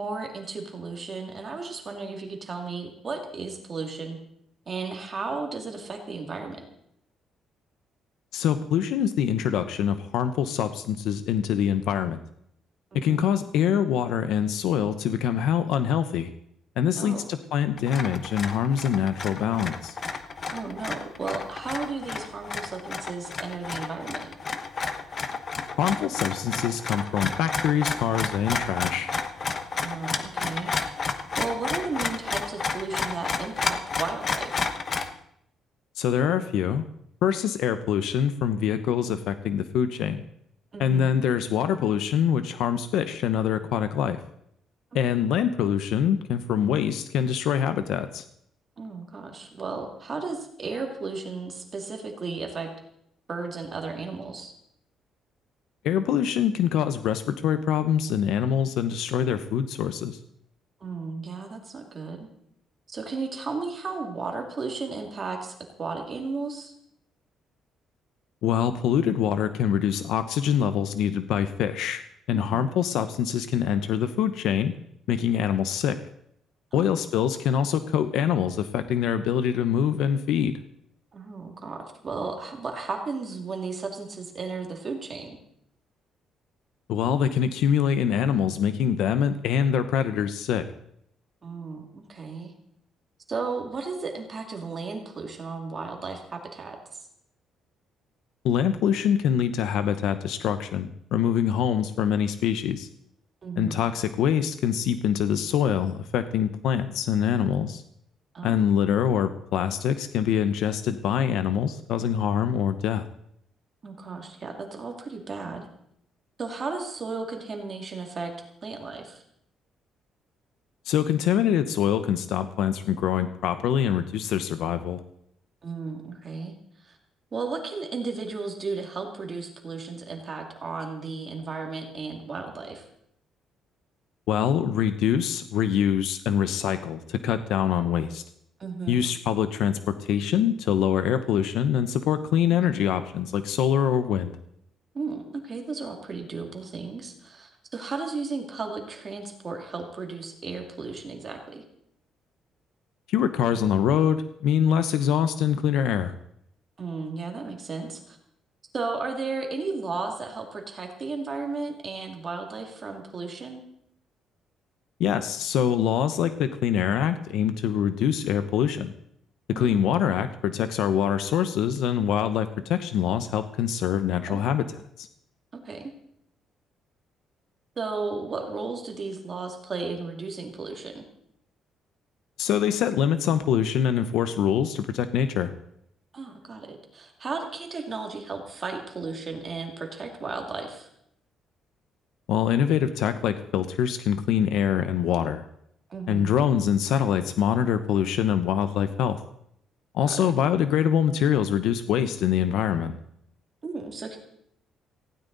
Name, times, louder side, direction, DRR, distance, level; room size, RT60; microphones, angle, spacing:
voice 1, 0.0-4.2 4.7-6.7 12.9-13.2 17.0-17.3 20.5-24.3 29.8-30.7 31.4-34.7 40.7-41.1 44.9-45.1 48.8-52.7 53.3-54.5 60.8-62.3 62.9-66.7 72.3-72.7 76.7-76.9 81.1-85.4 91.4-92.5 93.3-97.1 103.4-103.8 108.3-108.6 113.8-115.7 116.4-118.3 118.6-119.2 125.6-126.5 126.8-127.0 127.3-132.9 138.6-139.0 142.5-142.6 144.9-151.6 156.8-158.2 158.7-163.6 169.5-169.8 174.3-174.4 175.5-175.9 177.8-181.1 186.1-190.9 195.9-196.3 200.0-200.3 203.6-204.2, right 4 dB, 30° right, 3 dB, 2.4 m, -34 dB
voice 2, 8.3-12.2 12.9-16.3 16.8-20.0 25.8-29.1 36.0-36.8 37.2-40.2 40.8-44.2 44.9-48.2 55.8-60.2 68.4-72.0 72.3-74.7 75.1-76.0 76.7-80.6 86.9-90.6 98.4-102.9 103.6-107.8 108.4-113.0 120.9-125.0 134.3-138.2 138.9-144.4 153.1-156.1 165.0-168.9 169.5-174.6 175.0-175.1 182.4-185.5 192.3-195.4 196.1-199.2 199.9-202.9, left 9 dB, 90° left, 10 dB, 0.9 m, -24 dB
sound 1, 17.8-35.1, left 4 dB, 30° left, 1.0 m, -31 dB
18.5 x 16.5 x 4.0 m, 0.73 s
cardioid pair, 175°, 0 cm